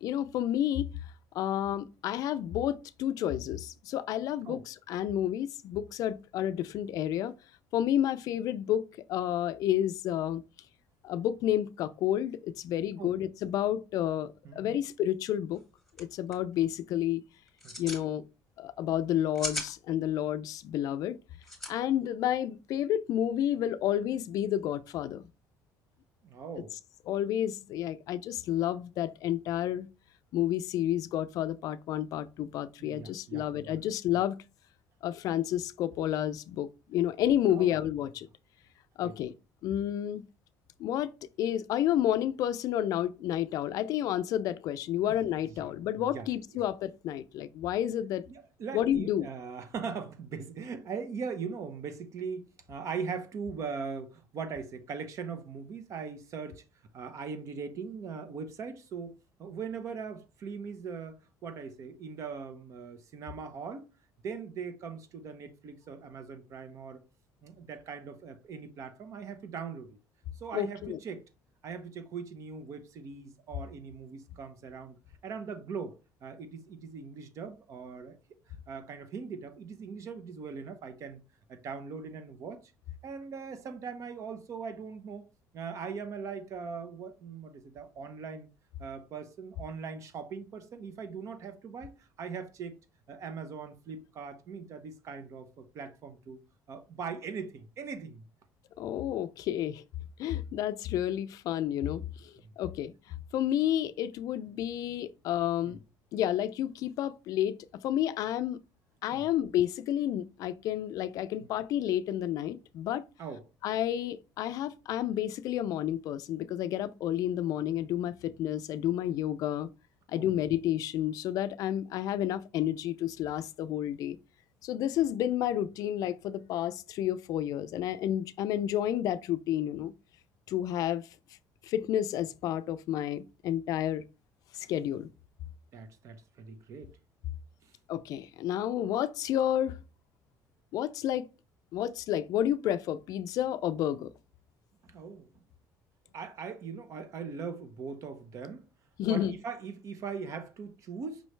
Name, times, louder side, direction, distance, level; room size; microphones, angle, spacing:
voice 1, 0.0-0.9 1.3-7.3 7.7-8.8 9.1-10.4 11.0-15.6 16.0-17.2 17.8-18.2 18.6-21.2 21.7-25.2 27.1-29.9 30.3-34.4 35.0-38.3 39.0-39.3 39.6-40.2 40.8-41.1 41.4-48.3 48.7-49.3 70.5-71.0 98.8-99.8 100.2-102.9 103.3-105.8 106.1-108.6 109.0-113.0 113.6-119.7 120.1-124.2 124.6-129.9 130.5-131.1 131.6-134.0 134.5-135.1 137.9-139.8 140.7-141.3 141.7-144.1 149.0-149.3, left 11 dB, 60° left, 0.4 m, -30 dB
voice 2, 14.4-14.8 17.6-17.9 26.2-26.7 32.8-33.8 34.1-34.2 37.5-37.7 39.0-39.2 45.0-45.2 45.4-45.7 46.0-46.3 46.5-46.6 48.3-56.6 56.9-63.9 64.2-67.0 67.4-70.0 70.4-71.3 71.6-75.0 75.2-78.2 78.5-81.2 81.5-82.7 83.0-85.3 85.5-88.5 88.8-92.8 93.1-96.4 96.7-98.2 102.4-102.5 105.6-105.8 109.1-109.3 111.4-111.5 113.2-113.4 120.1-120.3 135.7-136.9 137.6-137.7 144.8-145.3 146.1-148.6 149.1-151.2, right 5 dB, 50° right, 0.8 m, -40 dB
sound 1, 15.6-15.7 15.9-16.0 16.3-16.6 17.5-18.0 19.1-19.7 21.4-21.7, left 2 dB, 5° left, 1.4 m, -36 dB
5.3 x 3.1 x 3.1 m
cardioid pair, 130°, 7 cm